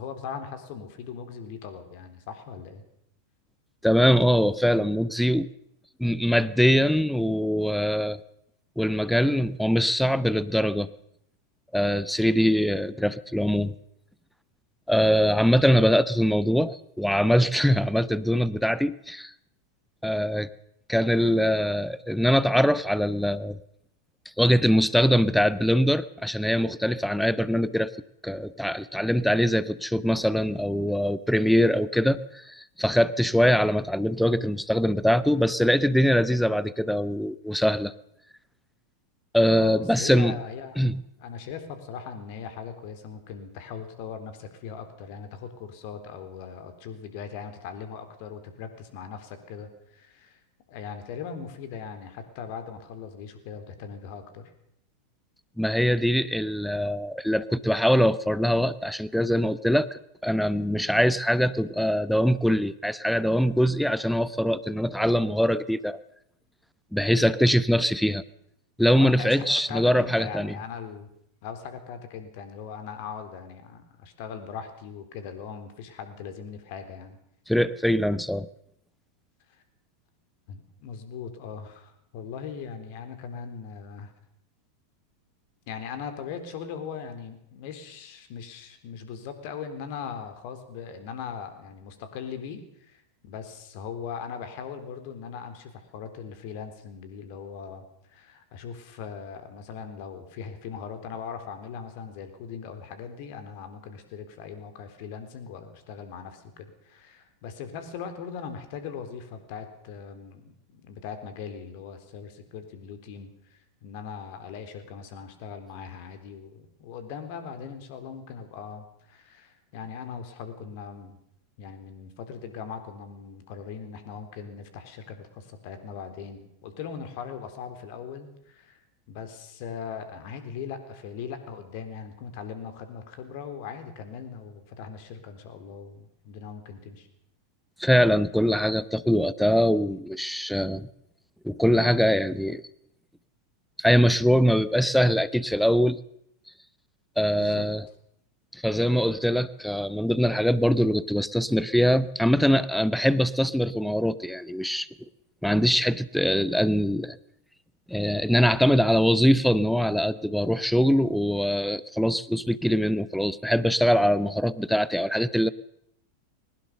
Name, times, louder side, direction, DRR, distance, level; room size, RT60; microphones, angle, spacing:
voice 1, 0.0-2.8 39.6-40.8 41.2-50.4 50.7-54.5 69.0-71.1 71.4-77.2 79.5-79.6 80.5-84.1 85.7-121.2 121.6-137.1 147.4-147.6, left 7 dB, 45° left, 9 dB, 3.9 m, -39 dB
voice 2, 3.8-5.5 6.0-8.2 8.8-10.9 11.7-13.7 14.9-19.3 20.0-20.5 20.9-23.6 24.4-27.9 28.2-37.9 39.3-40.3 40.8-41.0 55.6-66.0 66.9-68.2 68.8-70.5 77.5-78.5 137.8-140.9 141.4-142.6 143.8-146.0 147.2-147.8 148.5-154.9 155.4-157.2 157.9-165.5, equal, ahead, 16 dB, 0.9 m, -23 dB
21.5 x 19.0 x 6.9 m, 0.75 s
figure-of-eight pair, 90°, 0 cm